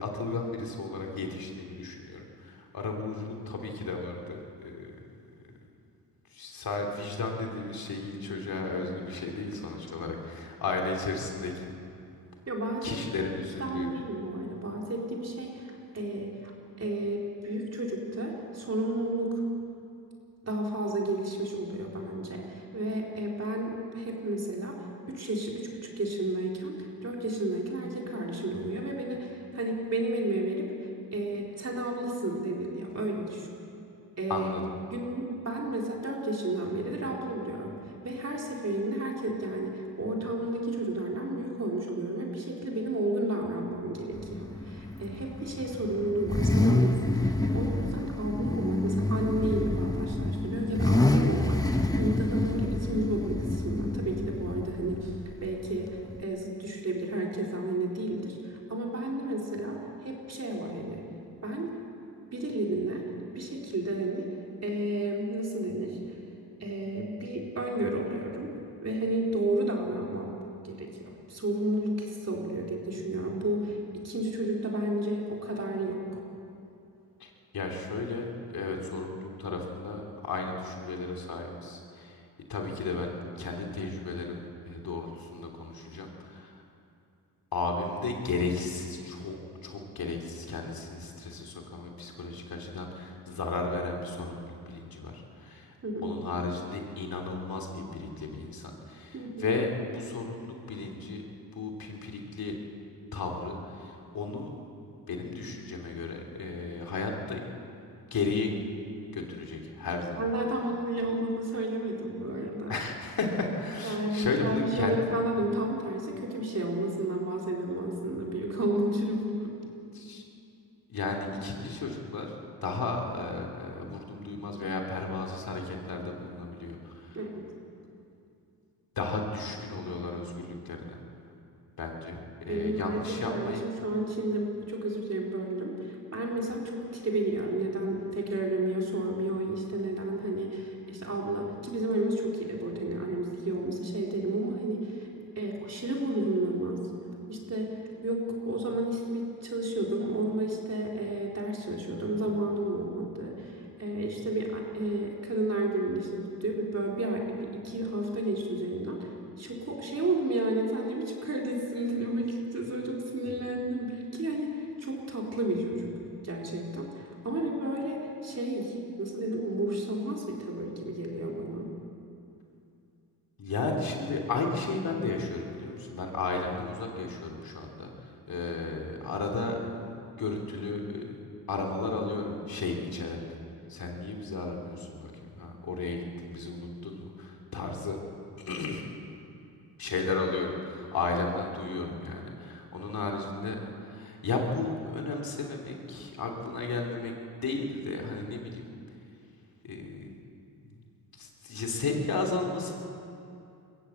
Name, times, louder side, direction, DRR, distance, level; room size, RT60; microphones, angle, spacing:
voice 1, 0.0-4.9 6.3-11.6 12.8-13.9 34.3-34.6 77.2-78.3 78.5-82.2 82.5-86.5 87.5-95.7 96.0-101.2 101.5-102.6 103.1-104.5 105.1-107.4 108.1-108.5 109.1-110.2 111.1-111.2 112.7-115.0 119.9-120.2 120.9-122.3 122.6-127.2 129.0-131.0 131.8-133.6 173.4-177.9 178.3-179.8 180.2-181.2 181.5-183.2 183.7-188.0 188.4-188.9 189.8-197.1 197.4-198.7 199.6-200.1 200.7-200.8 201.2-202.7, left 3 dB, 65° left, 2 dB, 3.1 m, -34 dB
voice 2, 12.5-13.3 13.6-16.5 16.8-19.4 20.4-24.8 25.1-33.5 34.2-34.5 34.9-55.1 55.4-61.0 61.4-61.7 62.3-64.3 64.6-66.2 66.6-68.5 68.8-70.3 70.6-76.2 95.8-96.2 99.1-99.5 110.1-112.7 113.8-119.6 127.1-127.5 132.5-145.1 145.4-146.8 147.3-147.8 148.0-165.9 166.2-171.7, right 1 dB, 40° right, -1 dB, 4.3 m, -32 dB
Car / Idling / Accelerating revving vroom, 44.1-56.2, left 2 dB, 10° left, 1.0 m, -28 dB
22.0 x 15.0 x 8.6 m, 2.6 s
cardioid pair, 75°, 38 cm